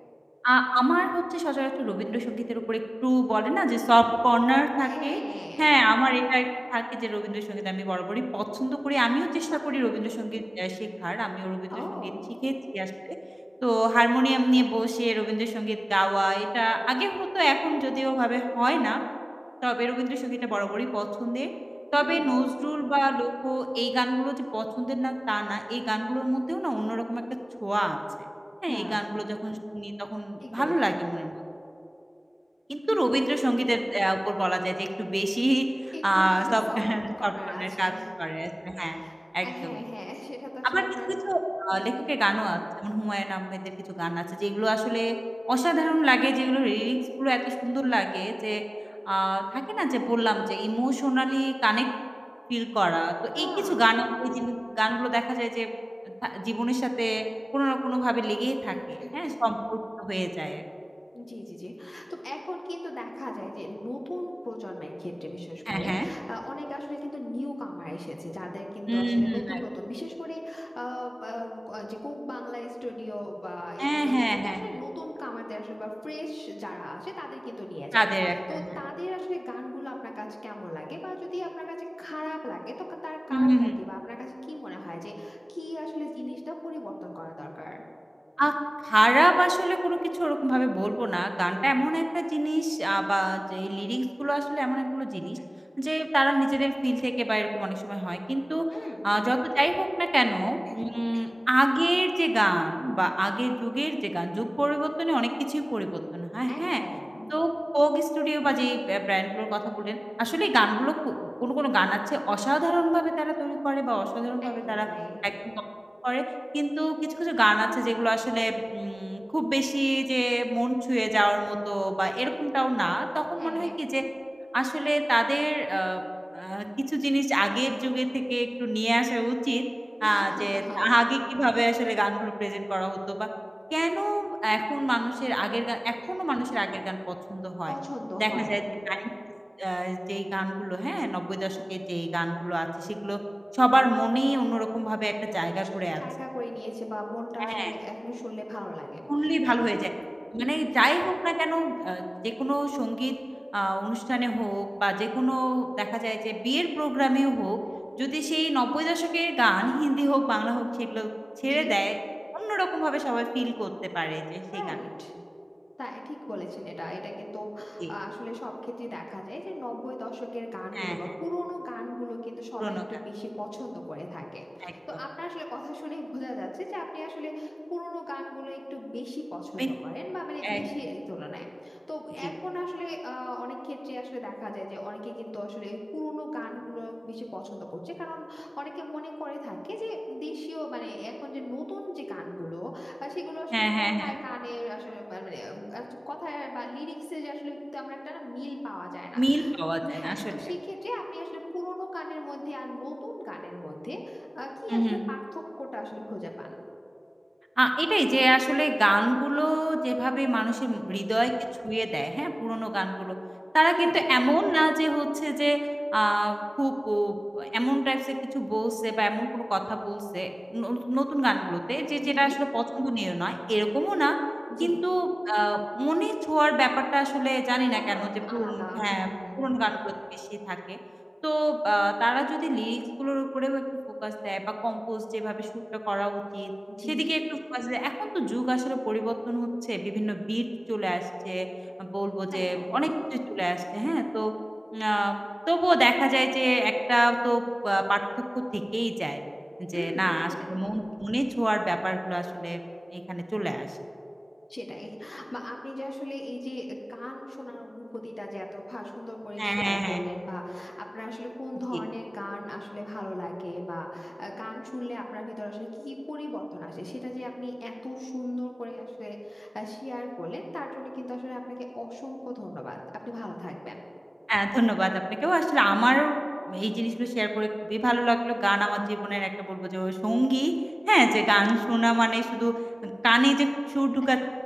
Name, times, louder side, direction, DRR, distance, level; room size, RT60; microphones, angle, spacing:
voice 1, 0.4-5.2 5.6-12.0 12.4-13.1 13.6-19.0 19.6-21.5 21.9-27.2 27.6-28.0 28.6-31.4 32.7-37.9 38.2-39.0 39.3-39.7 40.6-43.6 44.0-45.2 45.5-48.6 49.1-51.9 52.5-55.7 56.2-57.2 57.5-60.6 65.7-66.1 68.9-69.6 73.8-74.7 77.9-78.8 83.3-83.8 88.4-88.5 88.8-95.4 95.8-98.6 99.0-106.8 107.3-114.9 115.2-115.5 116.0-116.2 116.5-124.0 124.5-126.0 126.3-126.7 126.9-129.6 130.0-133.3 133.7-137.7 138.1-138.6 138.9-139.0 139.6-143.2 143.6-146.0 147.4-147.7 149.1-149.9 150.3-153.1 153.5-157.6 158.0-161.1 161.4-162.0 162.3-164.8 167.8-167.9 170.8-171.0 172.6-172.8 174.6-174.7 179.6-179.7 180.4-180.6 182.2-182.3 193.5-194.1 199.2-200.2 204.7-205.1 207.6-211.3 211.6-213.1 213.5-215.7 215.9-224.2 224.6-229.1 229.4-230.8 231.2-233.6 234.0-236.5 236.9-237.2 237.5-241.5 241.8-244.3 244.7-248.0 248.3-249.2 249.6-252.6 252.9-253.8 259.4-260.0 261.7-261.8 274.3-276.2 276.5-280.5 280.9-282.5 282.8-284.2, right 1 dB, 40° right, 6 dB, 0.6 m, -26 dB
voice 2, 4.8-5.8 9.4-9.7 11.7-12.3 21.9-22.3 28.7-29.2 30.4-30.9 32.8-33.2 35.9-36.8 37.2-38.1 38.9-39.1 39.4-41.1 42.0-42.2 53.3-53.9 58.7-59.4 61.1-78.1 78.5-82.7 83.0-87.8 98.7-99.1 100.3-100.8 101.1-101.2 106.5-107.3 114.4-115.2 123.4-123.7 130.0-130.8 137.7-138.9 145.3-145.4 146.0-149.5 150.4-150.7 161.4-161.7 164.5-165.1 165.8-199.5 199.8-205.2 205.6-206.6 210.7-210.8 211.1-211.2 213.7-213.9 221.9-222.4 224.5-224.8 227.7-229.5 236.7-237.1 242.3-242.7 249.7-250.6 254.5-272.8 273.1-273.8 284.0-284.2, left 1 dB, 75° left, 1 dB, 0.9 m, -37 dB
9.0 x 8.7 x 3.2 m, 2.9 s
wide cardioid pair, 40°, 0 cm